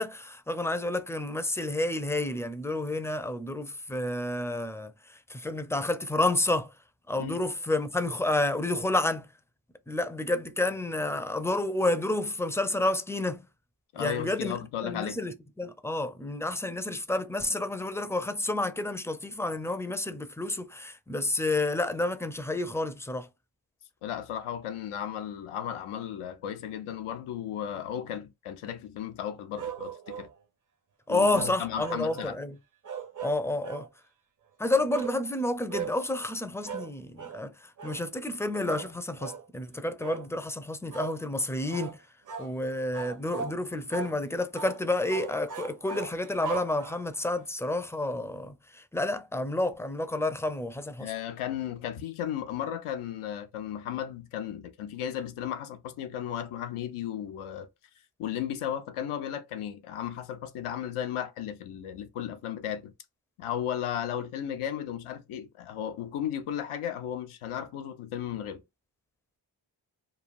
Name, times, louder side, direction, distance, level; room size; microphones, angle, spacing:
voice 1, 0.0-6.7 7.1-9.3 9.9-13.5 14.0-23.3 31.1-32.6 33.2-33.9 34.6-42.0 42.4-51.1, left 2 dB, 5° left, 0.4 m, -30 dB
voice 2, 13.9-15.2 24.0-30.3 31.1-32.4 51.0-57.7 58.2-62.9 63.4-68.6, left 10 dB, 85° left, 0.7 m, -35 dB
sound 1, 29.6-30.3 31.3-32.4 32.8-33.9 34.9-35.2 35.7-36.0 36.7-36.9 37.2-37.4 37.8-38.0 38.7-38.9 39.2-39.5 40.0-40.3 40.9-41.2 41.7-42.0 42.3-42.5 42.9-43.6 43.9-44.2 44.5-44.8 45.1-47.2, right 7 dB, 40° right, 0.6 m, -38 dB
3.2 x 2.2 x 2.5 m
cardioid pair, 50°, 49 cm